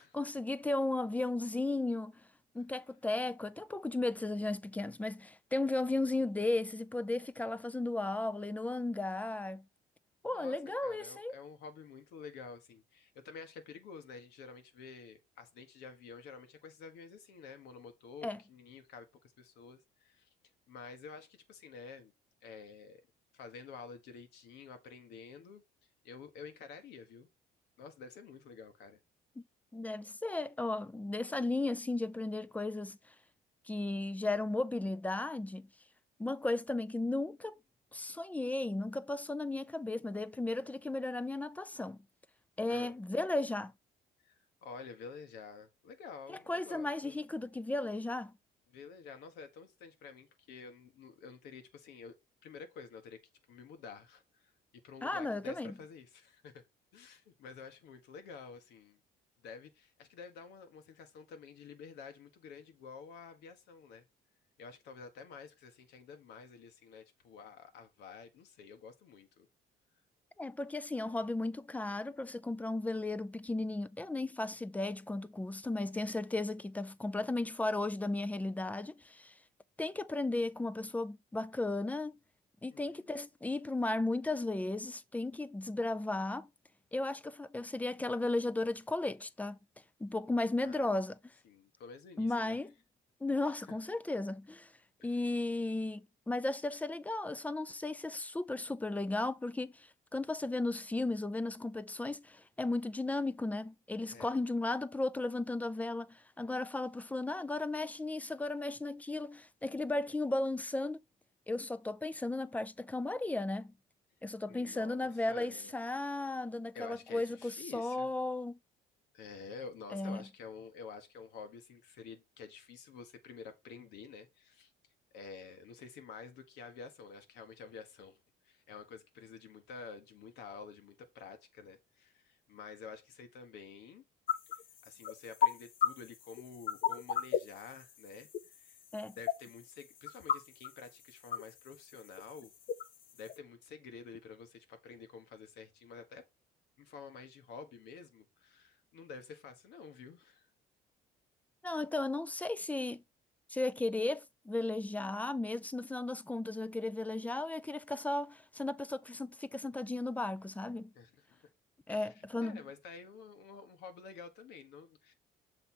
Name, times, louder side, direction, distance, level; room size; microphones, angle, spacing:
voice 1, 0.1-2.1 2.5-9.6 10.2-11.4 18.2-18.4 29.4-29.5 29.7-33.0 33.7-35.7 36.2-37.6 37.9-42.0 42.6-43.7 46.3-48.3 55.0-55.7 70.4-79.3 79.8-82.2 82.6-86.5 86.9-89.6 90.0-91.2 92.2-92.7 93.2-94.7 95.0-111.0 111.5-113.7 114.2-118.6 119.9-120.2 138.9-139.1 151.6-153.0 153.5-160.9 161.9-162.6, left 2 dB, 10° left, 0.4 m, -35 dB
voice 2, 10.3-20.3 20.7-22.1 22.4-23.0 23.3-25.6 26.0-27.3 27.8-29.0 42.7-43.0 44.2-47.1 48.7-53.2 53.5-56.7 56.9-59.0 59.4-64.0 64.6-69.5 82.7-83.1 90.6-90.9 91.4-92.6 95.0-95.2 104.1-104.4 114.5-115.7 116.7-118.1 119.1-124.7 125.1-128.2 128.4-134.0 134.8-138.8 139.2-142.5 143.1-146.3 146.8-150.5 160.9-161.4 161.9-165.1, left 5 dB, 80° left, 1.3 m, -50 dB
sound 1, 134.3-143.4, left 9 dB, 55° left, 0.7 m, -36 dB
6.6 x 3.4 x 4.2 m
cardioid pair, 110°, 17 cm